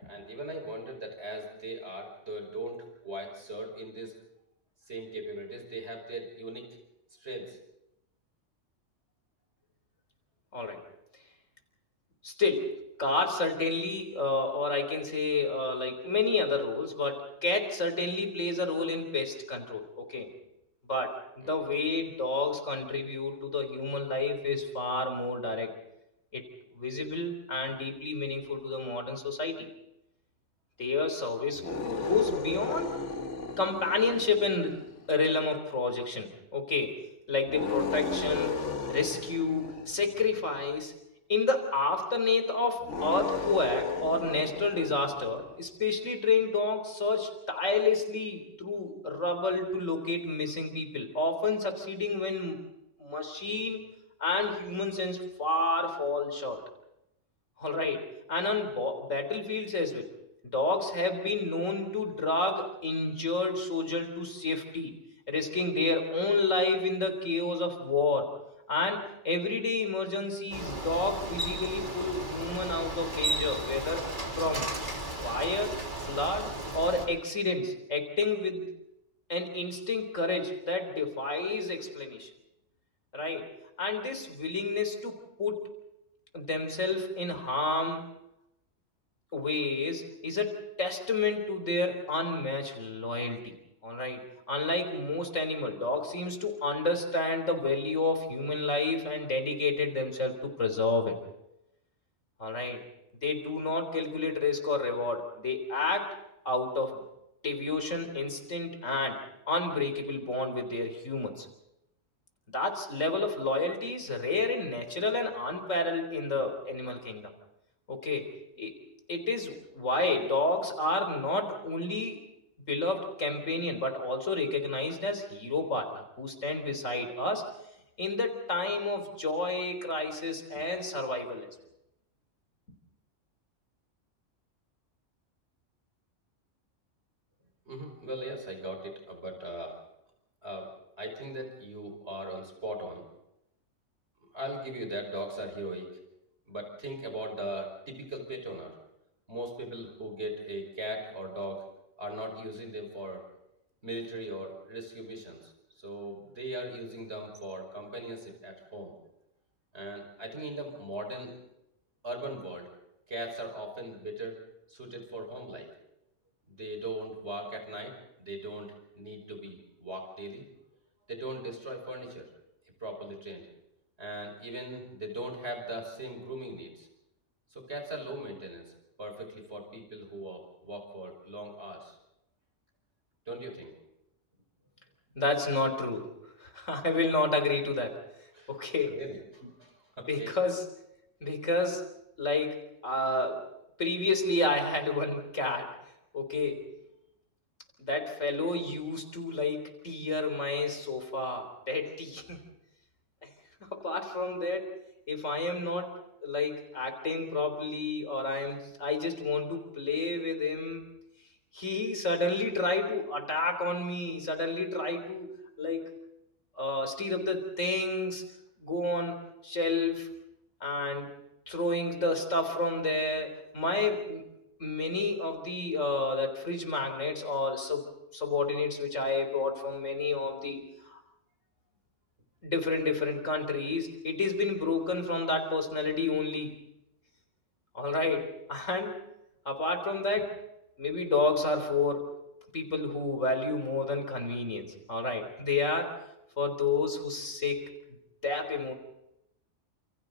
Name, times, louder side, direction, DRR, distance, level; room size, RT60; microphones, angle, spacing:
voice 1, 0.0-4.1 4.9-6.7 7.2-7.6 21.4-21.7 137.7-139.8 140.4-140.7 141.0-143.0 144.3-145.9 146.5-148.7 149.3-151.7 152.0-153.2 153.8-158.9 159.7-161.3 162.0-162.7 163.1-164.4 164.7-165.7 166.5-170.5 171.1-172.3 172.8-173.5 174.0-176.9 177.5-178.7 179.0-182.0 183.3-183.7 188.3-190.3, right 1 dB, 60° right, 3 dB, 5.7 m, -39 dB
voice 2, 12.2-12.7 13.0-20.3 20.9-25.7 26.3-26.4 26.7-29.7 30.8-31.7 32.1-33.0 33.6-34.8 35.1-37.0 37.3-38.6 38.9-40.9 41.3-52.6 53.0-53.8 54.2-56.6 57.6-60.1 60.5-64.9 65.3-68.3 68.7-74.0 74.4-74.7 75.2-75.8 76.0-78.7 79.3-82.3 83.1-83.5 83.8-85.7 86.3-88.0 89.3-93.5 93.8-94.2 94.5-101.2 102.4-102.8 103.2-106.1 106.5-107.0 107.4-109.2 109.5-111.5 112.5-117.3 117.9-118.3 118.6-118.8 119.1-122.2 122.7-127.4 128.0-131.5 185.2-186.1 186.4-188.0 188.5-189.0 190.1-190.6 191.2-191.9 192.2-193.5 193.8-195.7 196.1-196.7 197.8-202.4 203.2-203.3 203.6-204.7 205.1-205.9 206.2-210.9 211.5-215.3 215.6-215.9 216.6-218.2 218.6-219.2 219.4-220.1 220.6-221.2 221.5-224.2 224.6-227.8 228.1-231.0 232.4-236.6 237.7-239.0 239.5-240.3 240.8-242.2 242.5-245.9 246.4-247.7 248.2-248.7, left 3 dB, 85° left, 6 dB, 4.2 m, -30 dB
sound 1, 31.5-35.1 37.5-40.6 42.8-45.5, left 4 dB, 70° left, 1.7 m, -35 dB
Bicycle, 70.5-77.1, right 1 dB, 40° right, 3.8 m, -35 dB
30.0 x 28.0 x 4.0 m, 0.85 s
omnidirectional pair, 1.3 m